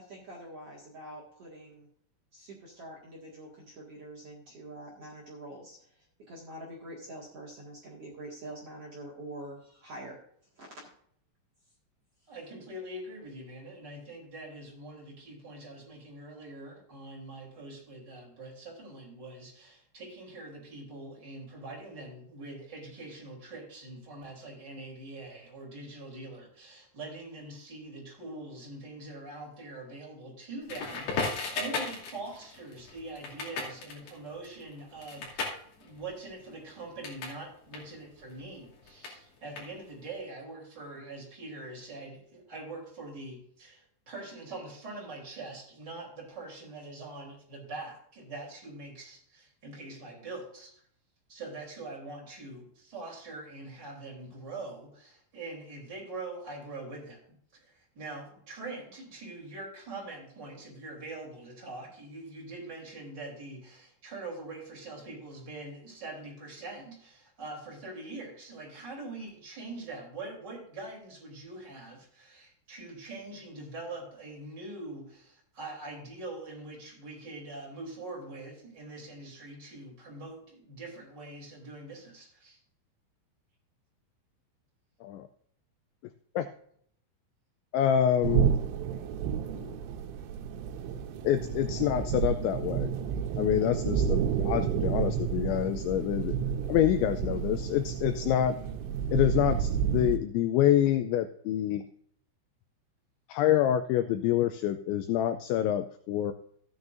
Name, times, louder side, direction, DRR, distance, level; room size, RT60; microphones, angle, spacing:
voice 1, 0.0-1.9 2.3-10.2 10.5-10.7, right 1 dB, 60° right, -4 dB, 1.6 m, -45 dB
voice 2, 12.3-50.7 51.3-57.2 57.6-82.6, right 2 dB, 25° right, -2 dB, 3.2 m, -43 dB
Crackle, 30.7-37.4 37.7-40.1, left 4 dB, 60° left, 4.4 m, -37 dB
voice 3, 87.7-88.5 89.5-89.8 91.2-92.9 93.4-96.3 96.7-98.6 99.1-101.8 103.3-106.3, left 11 dB, 90° left, 9 dB, 2.6 m, -27 dB
sound 1, 88.2-100.2, right 8 dB, 85° right, 3.3 m, -30 dB
14.5 x 9.5 x 2.6 m, 0.63 s
omnidirectional pair, 5.8 m